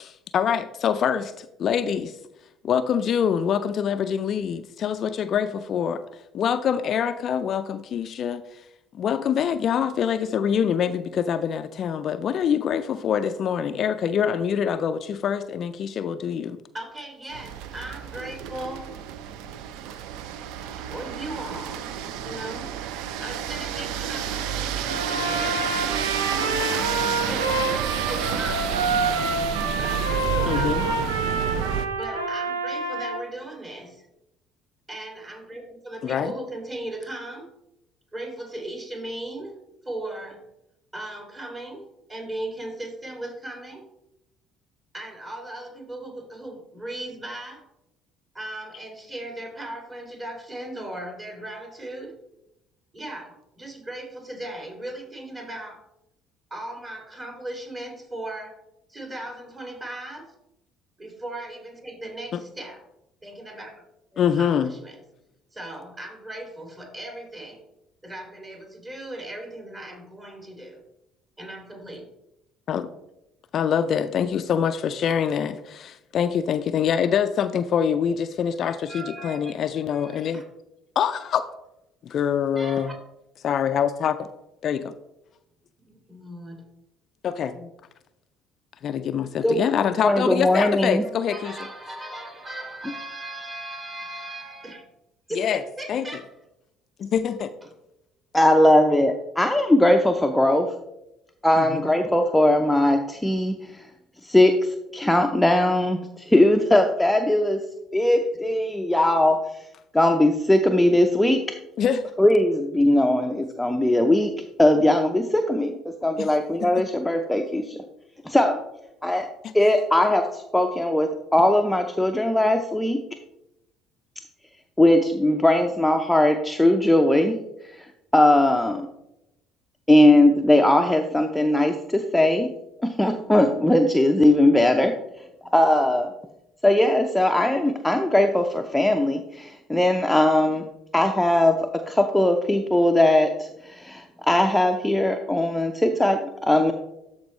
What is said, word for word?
All right, so first, ladies, welcome June. Welcome to Leveraging Leads. Tell us what you're grateful for. Welcome Erica. Welcome Keisha. Welcome back, y'all. I feel like it's a reunion, maybe because I've been out of town, but what are you grateful for this morning? Erica, you're unmuted. I'll go with you first, and then Keisha will do you. Okay, yes, I'm grateful for you all. You know, I said it this time, but I'm grateful that we're doing this, and I'm grateful for the people Right. who continue to come. Grateful to Ishameen for um, coming and being consistent with coming, and all the other people who who breeze by um, and share their powerful introductions or their gratitude. Yeah, just grateful today. Really thinking about all my accomplishments for two thousand twenty-five before I even take the next step. Thinking about Mm-hmm. accomplishments. So I'm grateful for everything that I've been able to do and everything that I am going to do. And I'm complete. I, I love that. Thank you so much for sharing that. Thank you, thank you, thank you. Yeah, it does something for you. We just finished our strategic planning, as you know, and then, oh, girl, sorry, I was talking. There you go. Lord. Okay, I got to get myself Good together. I done talked over your sound effects. Go ahead, Keisha. Yes, thank you. I love it. I am grateful for growth. I'm Mhm. grateful for my T six countdown to the fabulous fifty. Y'all gonna be sick of me this week. Please be knowing it's gonna be a week of y'all gonna be sick of me. It's gonna be like, we know it's your birthday, Keisha. So I it I have spoken with all of my children last week, which brings my heart true joy. Um, and they all had something nice to say, which is even better. Uh, so yeah, so I'm I'm grateful for family. And then um, I have a couple of people that I have here on TikTok. Um,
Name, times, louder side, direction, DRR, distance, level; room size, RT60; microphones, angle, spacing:
voice 1, 0.0-2.2 2.6-8.6 8.9-16.6 30.5-30.9 36.0-36.3 62.3-62.4 64.2-64.7 72.7-72.9 73.5-80.4 81.0-81.4 82.0-82.9 83.4-84.3 84.6-84.9 87.2-87.7 88.8-91.6 95.3-95.6 95.9-96.1 97.0-97.5 101.6-101.9 111.8-112.0 116.2-116.3 116.6-116.7 119.4-119.5, left 8 dB, 50° left, 11 dB, 0.4 m, -25 dB
voice 2, 16.7-18.9 20.8-21.9 22.2-22.7 23.2-25.6 26.7-28.8 29.8-31.3 32.0-34.1 34.9-37.5 38.1-39.6 39.8-40.4 40.9-43.9 44.9-47.6 48.3-52.2 52.9-55.8 56.5-58.6 58.9-60.3 61.0-62.8 63.2-63.9 64.1-65.0 65.5-67.6 68.0-70.8 71.4-72.1 78.6-80.4 82.6-83.0 85.9-86.6 91.0-94.8 95.3-96.3 114.7-114.8, right 1 dB, 25° right, 2 dB, 2.6 m, -37 dB
Rain on windowsill and traffic, 17.3-31.9, right 9 dB, 70° right, 0.4 m, -30 dB
Trumpet, 24.9-33.2, right 2 dB, 90° right, 0.9 m, -27 dB
voice 3, 90.0-91.0 98.3-100.7 101.4-103.8 104.2-107.6 107.9-109.4 109.9-111.4 112.2-114.3 114.6-117.8 118.2-118.6 119.0-119.3 119.5-123.0 124.8-127.4 127.8-127.9 128.1-128.8 129.9-132.5 132.8-134.9 135.5-136.1 136.6-140.6 140.9-141.6 141.9-146.7, left 1 dB, 5° left, 4 dB, 0.6 m, -20 dB
12.5 x 4.4 x 3.1 m, 0.87 s
hypercardioid pair, 55°, 0 cm